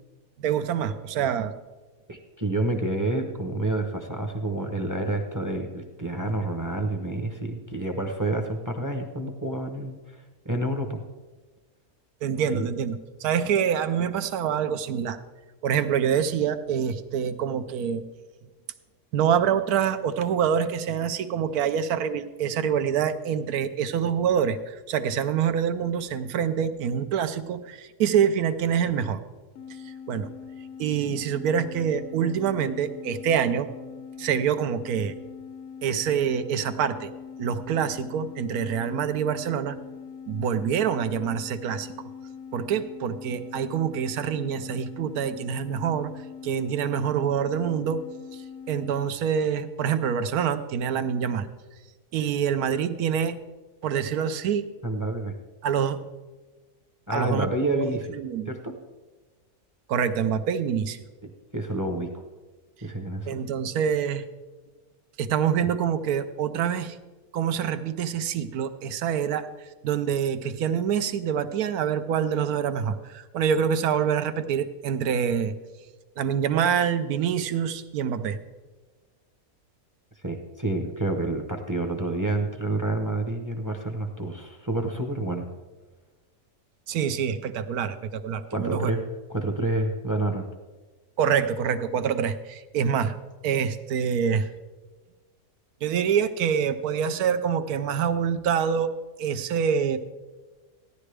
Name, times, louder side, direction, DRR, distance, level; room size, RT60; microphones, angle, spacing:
voice 1, 0.4-1.5 12.2-15.2 15.6-18.0 19.1-29.2 29.8-30.3 30.8-33.7 34.2-35.1 35.8-37.1 37.4-39.8 40.3-41.9 42.5-46.1 46.4-48.0 48.3-51.5 52.1-53.4 53.8-54.7 55.6-56.0 57.1-57.5 57.8-58.5 59.9-61.0 63.3-64.2 65.2-67.0 67.3-69.5 69.8-75.5 76.2-78.4 86.9-88.9 91.2-93.1 93.4-94.5 95.8-98.9 99.2-100.0, right 8 dB, 85° right, 11 dB, 1.1 m, -26 dB
voice 2, 2.1-11.0 12.5-12.7 54.8-55.3 57.1-58.1 58.5-58.8 61.5-62.2 62.8-63.4 80.2-85.5 88.5-89.0 89.3-90.5, right 2 dB, 20° right, 5 dB, 0.6 m, -28 dB
sound 1, 29.6-49.1, left 6 dB, 60° left, 0.8 m, -42 dB
15.0 x 11.0 x 3.3 m, 1.3 s
omnidirectional pair, 1.5 m